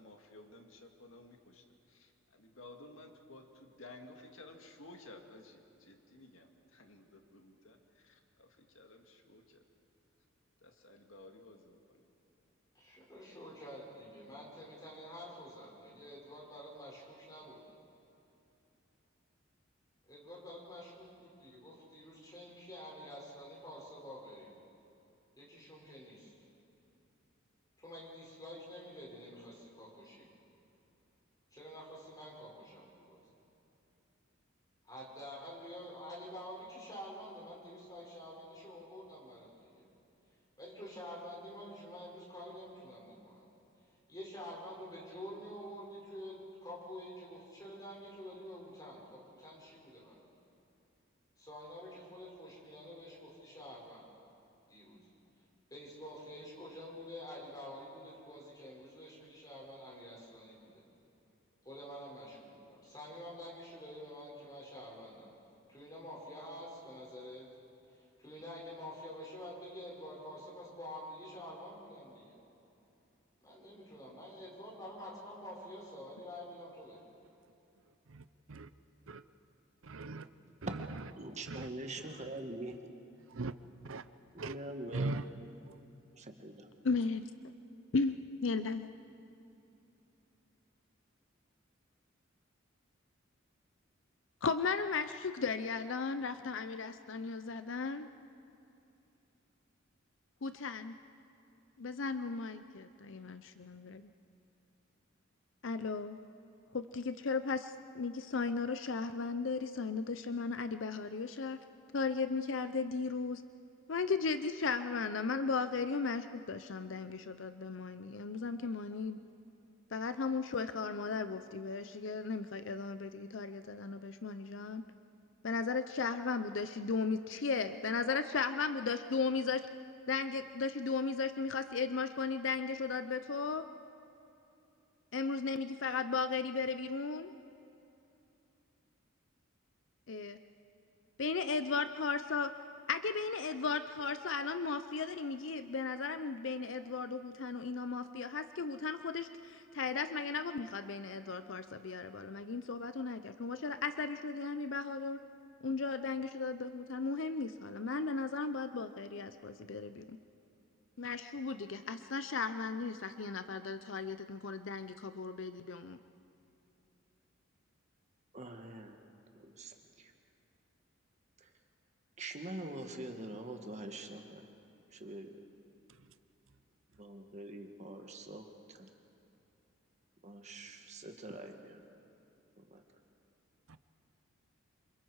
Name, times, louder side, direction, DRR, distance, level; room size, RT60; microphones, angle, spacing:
voice 1, 0.0-9.6 10.6-12.1, left 2 dB, 90° left, 4 dB, 2.0 m, -55 dB
voice 2, 12.7-17.6 20.1-24.5 25.4-26.5 27.8-30.3 31.5-33.2 34.8-39.9 40.6-43.4 44.1-50.2 51.4-54.1 54.7-55.0 55.7-60.8 61.6-65.3 65.7-67.5 68.0-72.4 73.4-77.0, equal, 20° left, -4 dB, 6.0 m, -48 dB
voice 3, 78.1-78.7 79.1-79.2 79.8-80.3 80.6-80.9 81.5-81.7 82.0-82.1 83.3-83.6 83.8-84.0 84.4-84.6 84.9-85.3 85.7-85.8 183.7-183.8, right 3 dB, 85° right, 13 dB, 0.7 m, -40 dB
voice 4, 81.2-82.7 84.5-85.2 86.1-86.7 168.3-169.0 169.3-170.1 171.4-171.5 172.2-174.5 174.9-175.3 176.9-178.9 180.2-181.9 182.7-182.8, right 1 dB, 35° right, 5 dB, 1.4 m, -44 dB
voice 5, 86.8-87.2 87.9-88.9 94.4-98.1 100.4-101.0 101.8-104.1 105.6-106.2 106.7-111.6 111.9-113.4 113.9-119.2 119.9-124.8 125.4-129.7 130.1-133.7 135.1-137.3 140.1-140.4 141.2-142.5 142.9-155.2 155.6-160.2 161.0-166.0, left 4 dB, 70° left, 11 dB, 0.6 m, -36 dB
28.5 x 26.5 x 4.8 m, 2.8 s
head